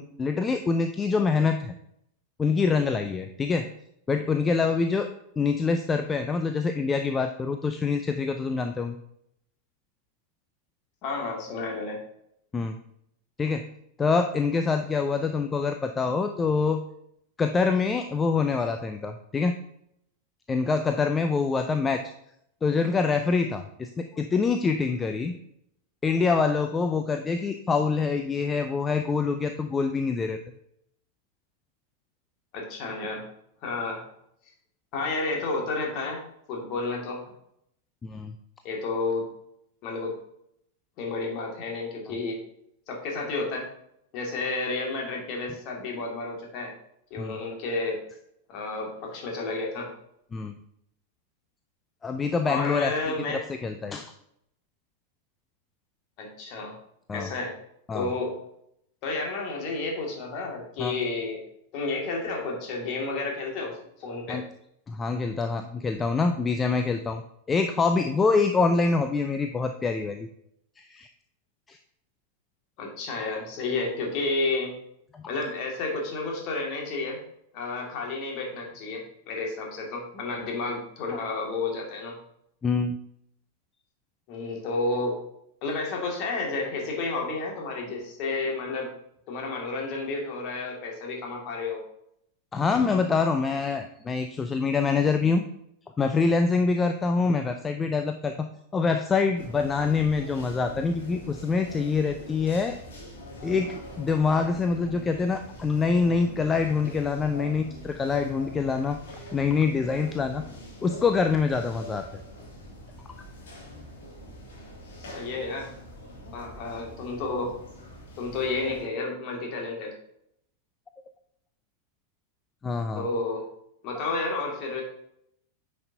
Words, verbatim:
Literally उनकी जो मेहनत है उनकी रंग लाई है, ठीक है। बट उनके अलावा भी जो निचले स्तर पे है ना, मतलब जैसे इंडिया की बात करूँ तो सुनील छेत्री का तो तुम जानते होंगे। हाँ हाँ सुना है मैंने। हम्म ठीक है। तो इनके साथ क्या हुआ था तुमको अगर पता हो तो, कतर में वो होने वाला था इनका, ठीक है, इनका कतर में वो हुआ था मैच। तो जो इनका रेफरी था इसने इतनी चीटिंग करी, इंडिया वालों को वो कर दिया कि फाउल है, ये है, वो है, गोल हो गया, तो गोल भी नहीं दे रहे थे। अच्छा यार। हाँ हाँ यार, ये तो होता रहता है फुटबॉल में तो। हम्म ये तो मतलब उतनी बड़ी बात है नहीं, क्योंकि सबके साथ ही होता है। जैसे रियल मैड्रिड के वैसे साथ भी बहुत बार हो चुका है कि उन, हम्म उनके अ, पक्ष में चला गया था। हम्म अभी तो और बैंगलोर एफसी की मैं तरफ से खेलता है। अच्छा, हाँ ऐसा है। तो हाँ तो यार ना, मुझे ये पूछना था हाँ कि तुम ये खेलते हो, कुछ गेम वगैरह खेलते हो फोन पे? हाँ हाँ खेलता था, खेलता हूँ ना, बीजेएमआई खेलता हूँ। एक हॉबी, वो एक ऑनलाइन हॉबी है मेरी बहुत प्यारी वाली। अच्छा यार, सही है, क्योंकि मतलब ऐसे कुछ ना कुछ तो रहना ही चाहिए। अ, खाली नहीं बैठना चाहिए मेरे हिसाब से तो, वरना दिमाग थोड़ा वो हो जाता है ना। हम्म हम्म, तो मतलब ऐसा कुछ है, जै- ऐसी कोई हॉबी है तुम्हारी जिससे मतलब तुम्हारा मनोरंजन भी हो रहा है और पैसा भी कमा पा रहे हो? हाँ मैं बता रहा हूँ, मैं मैं एक सोशल मीडिया मैनेजर भी हूँ। मैं फ्रीलैंसिंग भी करता हूँ, मैं वेबसाइट भी डेवलप करता हूँ। और वेबसाइट बनाने में जो मजा आता है ना, क्योंकि उसमें चाहिए रहती है एक दिमाग से, मतलब जो कहते हैं ना, नई नई कलाएं ढूंढ के लाना, नई नई चित्रकलाएं ढूंढ के लाना, नई नई डिजाइन लाना, उसको करने में ज्यादा मजा आता है। सही है यार। अ, अ, तुम तो तुम तो ये निकले यार, मल्टी टैलेंटेड। हाँ हाँ। तो बताओ यार, और फिर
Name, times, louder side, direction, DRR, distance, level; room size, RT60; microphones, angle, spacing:
voice 1, 0.0-1.7 2.4-3.7 4.1-5.1 5.4-9.0 12.5-12.8 13.4-13.6 14.0-16.8 17.4-19.6 20.5-22.0 22.6-25.3 26.0-30.4 38.0-38.4 47.2-47.4 50.3-50.5 52.0-52.9 53.3-54.1 57.1-57.3 57.9-58.1 60.8-60.9 64.3-64.4 64.9-67.2 67.5-70.3 70.8-71.1 71.7-71.8 75.1-75.2 82.6-83.0 92.5-95.4 96.0-102.8 103.4-110.4 110.8-112.0 122.6-123.1, left 4 dB, 15° left, 7 dB, 0.4 m, -25 dB
voice 2, 11.0-12.0 32.5-33.2 33.6-34.0 34.9-36.2 36.5-37.2 38.6-39.2 39.8-40.1 41.0-42.4 42.9-43.7 44.1-46.7 47.1-48.0 48.5-49.9 52.5-53.4 56.2-56.7 57.1-57.6 57.9-58.3 59.0-61.4 61.7-64.4 72.8-74.7 75.3-77.2 77.5-82.1 84.3-85.2 85.6-88.9 89.3-91.8 115.0-115.7 116.2-117.5 118.2-119.9 122.9-123.4 123.8-124.8, left 3 dB, 40° left, 0 dB, 2.0 m, -31 dB
sound 1, 99.3-118.8, left 1 dB, 60° left, 2.3 m, -43 dB
9.3 x 5.4 x 2.7 m, 0.73 s
figure-of-eight pair, 90°, 0 cm